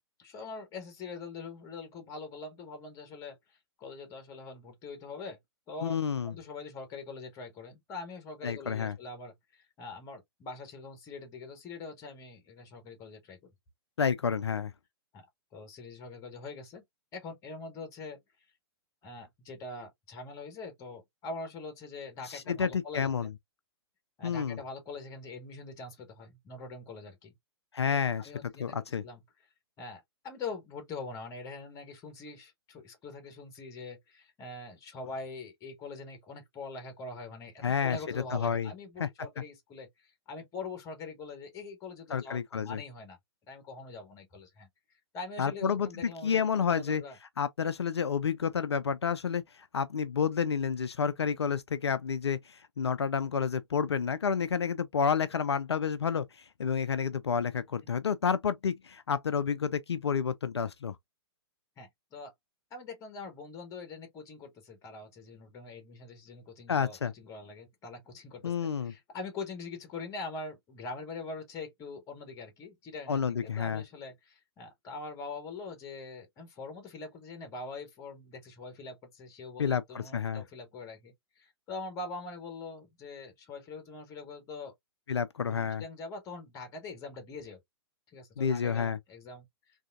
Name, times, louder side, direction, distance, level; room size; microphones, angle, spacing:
voice 1, 0.2-5.4 5.7-5.9 6.2-13.5 14.5-14.6 15.1-15.3 15.5-16.8 17.1-18.2 19.0-23.3 24.2-27.3 27.9-29.2 29.8-43.2 43.5-44.7 45.1-47.2 61.8-62.3 62.7-84.7 85.4-87.6 88.1-89.5, left 3 dB, 25° left, 1.3 m, -43 dB
voice 2, 5.8-6.3 8.4-9.0 14.0-14.7 22.2-23.3 24.2-24.6 27.7-29.0 37.6-38.0 38.3-38.7 39.0-39.1 42.1-42.8 45.4-47.0 47.4-61.0 66.7-67.1 68.4-68.9 73.1-73.8 79.6-80.4 85.1-85.8 88.4-89.0, left 6 dB, 75° left, 0.4 m, -30 dB
3.5 x 2.7 x 2.4 m
figure-of-eight pair, 115°, 14 cm